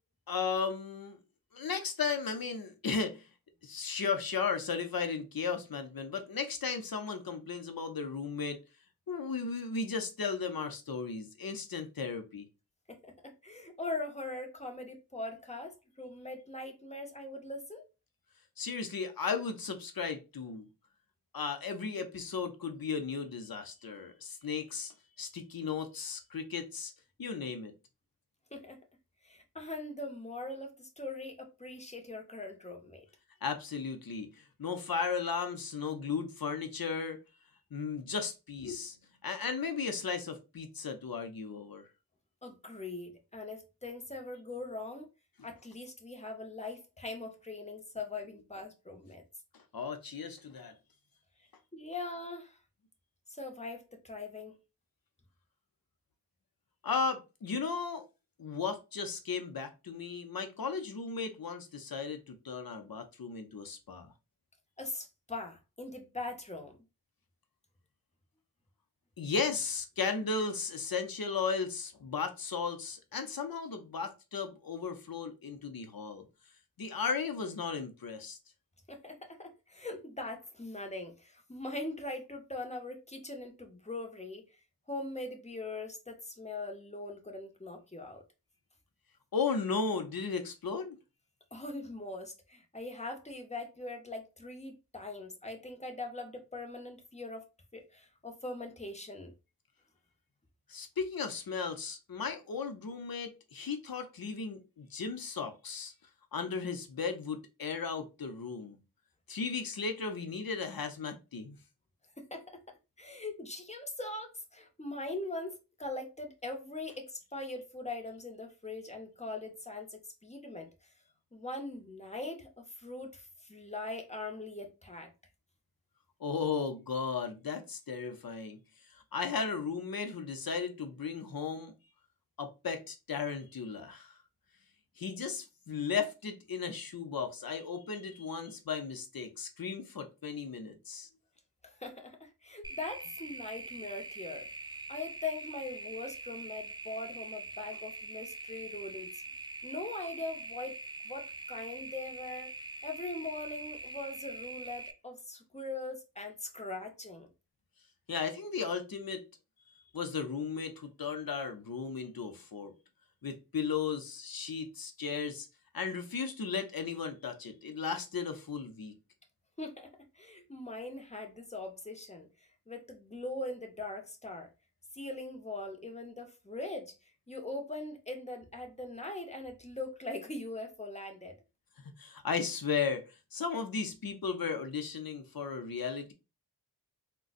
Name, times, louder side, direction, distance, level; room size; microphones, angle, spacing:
voice 1, 0.3-1.2 1.5-3.3 3.6-8.6 9.1-12.4 18.6-20.6 21.3-26.9 27.2-27.7 33.4-37.2 37.7-39.0 39.2-41.9 49.7-50.7 56.8-58.0 58.4-64.1 69.2-76.3 76.8-78.4 89.3-91.0 100.7-105.9 106.3-108.8 109.3-111.6 126.2-128.6 128.9-131.7 132.4-134.1 135.0-141.1 158.1-159.2 159.9-162.7 163.2-165.5 165.7-168.9 182.0-186.1, left 5 dB, 65° left, 0.7 m, -35 dB
voice 2, 12.9-17.9 28.5-28.8 29.2-33.1 42.4-45.1 45.4-49.2 51.7-52.6 53.3-54.5 64.8-66.8 78.9-84.6 84.9-88.2 91.5-99.3 112.2-112.6 113.0-120.9 121.3-125.1 141.6-144.5 144.9-149.2 149.6-150.8 151.0-152.6 152.8-157.3 169.6-174.5 174.9-181.4, left 2 dB, 20° left, 0.8 m, -41 dB
sound 1, 142.6-154.9, right 3 dB, 10° right, 0.3 m, -43 dB
3.7 x 2.2 x 2.4 m
wide cardioid pair, 45°, 38 cm